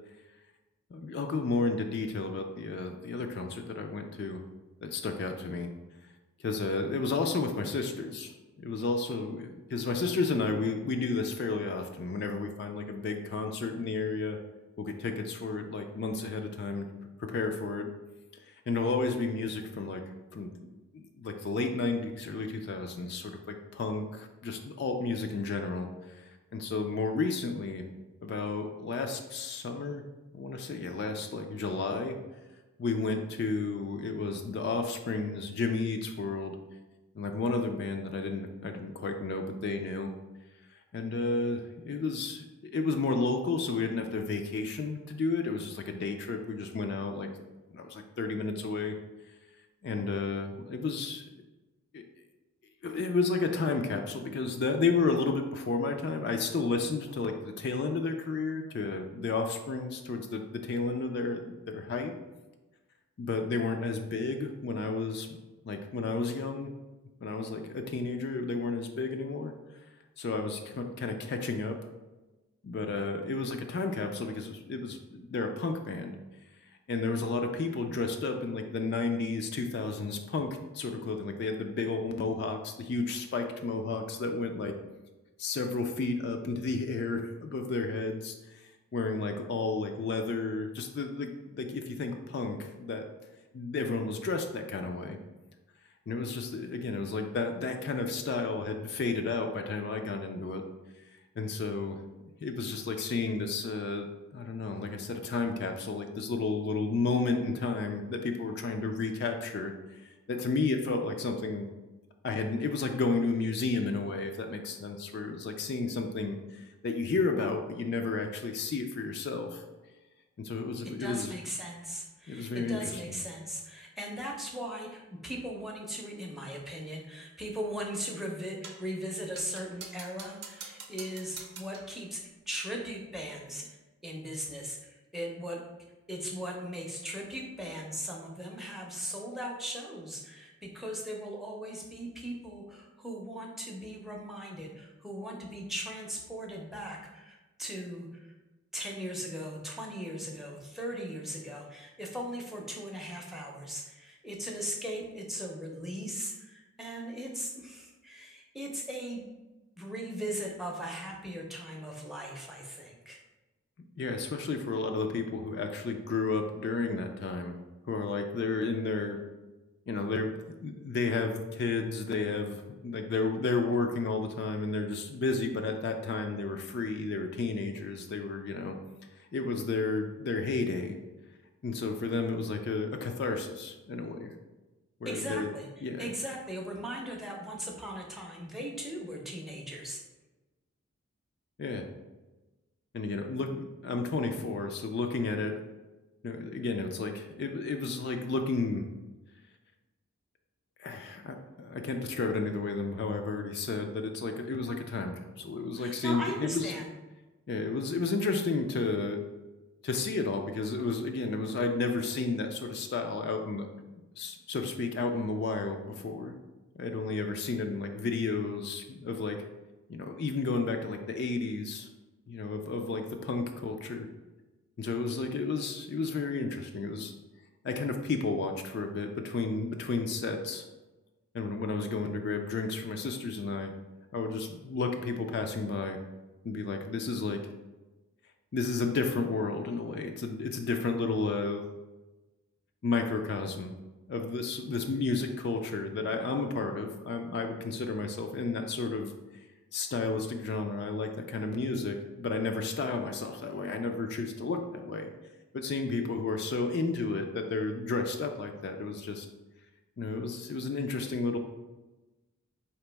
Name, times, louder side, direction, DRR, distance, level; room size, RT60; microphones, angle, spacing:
voice 1, 0.9-4.4 4.8-5.7 6.4-14.4 14.8-16.9 17.2-17.9 18.5-20.0 20.3-25.9 26.1-27.8 28.2-30.0 30.3-32.2 32.8-36.6 37.2-40.1 40.7-47.3 47.7-48.9 49.8-51.2 51.9-52.0 52.8-62.2 63.2-65.4 65.6-66.7 67.2-69.5 70.2-71.8 72.6-76.1 76.9-84.7 85.4-88.6 88.9-93.0 93.5-95.2 96.1-100.6 101.4-104.1 104.3-111.7 112.2-119.6 120.4-121.3 122.3-123.2 164.0-167.6 167.9-169.2 169.9-170.3 170.6-178.8 179.3-181.0 181.6-184.3 185.0-185.5 185.8-186.1 191.6-191.8 192.9-195.6 196.2-198.8 200.8-206.7 207.5-209.2 209.8-213.7 214.2-216.3 216.8-219.4 219.9-221.9 222.3-224.1 224.8-227.1 227.6-230.6 231.3-233.7 234.1-236.0 236.4-237.4 238.5-241.6 242.8-243.7 244.1-249.1 249.7-255.1 255.5-259.3 260.0-261.4, left 4 dB, 50° left, 5 dB, 0.3 m, -32 dB
voice 2, 120.8-133.7 134.0-135.6 136.1-148.3 148.7-159.2 159.8-163.2 185.0-185.7 186.0-190.0 205.8-206.9, equal, ahead, -2 dB, 0.5 m, -39 dB
sound 1, 128.6-128.9 129.4-131.9, right 5 dB, 50° right, 0.6 m, -46 dB
4.3 x 2.9 x 3.3 m, 1.1 s
head